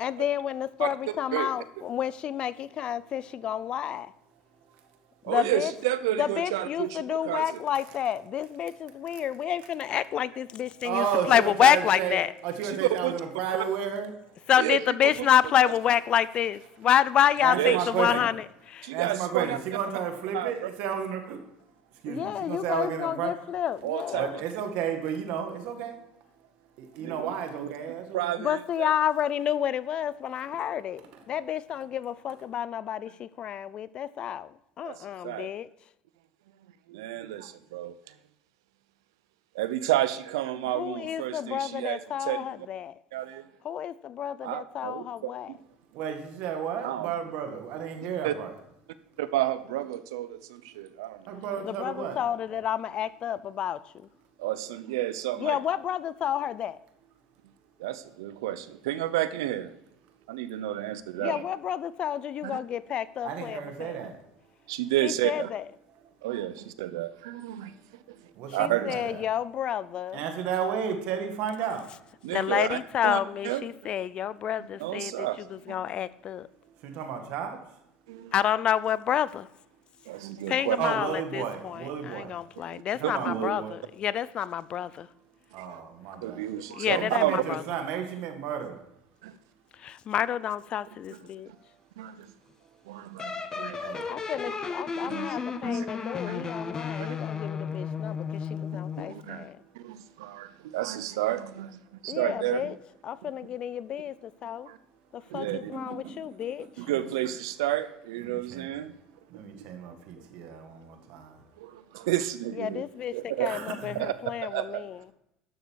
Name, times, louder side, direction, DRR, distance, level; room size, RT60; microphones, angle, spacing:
voice 1, 0.0-4.1 5.3-5.7 6.2-12.3 14.5-18.3 18.7-18.8 22.1-24.3 28.4-31.0 31.3-34.5 34.8-35.7 40.8-42.4 42.7-42.9 43.7-45.5 51.7-53.8 55.4-56.8 61.2-64.0 65.2-65.4 68.6-70.2 72.3-75.1 75.7-76.5 78.3-79.5 80.5-81.1 81.3-83.6 84.0-85.1 86.8-87.2 89.8-91.5 94.1-98.2 98.7-99.5 102.1-102.7 103.1-104.1 104.4-104.7 105.3-106.7 112.6-113.1 113.4-113.6 113.8-114.5, left 10 dB, 45° left, 18 dB, 0.5 m, -28 dB
voice 2, 1.3-1.9 5.2-7.6 12.6-13.1 14.6-15.3 15.6-15.7 17.5-17.9 18.8-19.6 20.3-20.5 23.8-24.3 27.0-27.7 28.1-28.9 34.8-35.5 36.9-38.1 39.5-42.7 43.1-43.5 44.4-45.6 46.8-47.1 48.0-48.3 49.2-51.6 54.4-55.6 57.8-59.7 60.3-61.4 62.4-62.6 64.0-64.1 64.7-65.5 66.2-67.7 68.1-68.2 68.5-68.9 72.2-73.7 74.6-75.9 78.1-78.4 80.1-80.8 82.7-83.6 85.6-85.8 86.2-87.4 89.2-89.4 91.1-91.6 92.0-92.3 92.9-93.9 94.4-94.6 95.0-95.4 95.6-95.9 96.3-96.4 97.0-97.1 99.0-99.5 99.7-102.8 103.2-103.3 104.7-104.8 105.3-105.7 106.8-109.0 109.5-109.6 111.6-112.8 113.1-113.5 113.9-114.1 114.4-114.8, right 14 dB, 90° right, 14 dB, 0.7 m, -31 dB
voice 3, 10.8-14.1 17.4-18.3 18.9-21.4 22.0-23.3 24.2-26.0 26.8-28.2 45.9-48.5 51.3-52.2 63.2-64.1 68.4-69.2 70.1-71.8 76.8-77.6 80.8-82.3 83.0-83.7 85.5-86.5 86.8-88.8 93.8-94.0 105.9-106.0 108.2-108.7 109.3-111.4 113.5-113.6, right 8 dB, 70° right, 5 dB, 1.9 m, -32 dB
sound 1, 93.2-99.2, left 5 dB, 30° left, 0.8 m, -34 dB
12.0 x 6.6 x 4.7 m, 0.81 s
supercardioid pair, 95°, 2 cm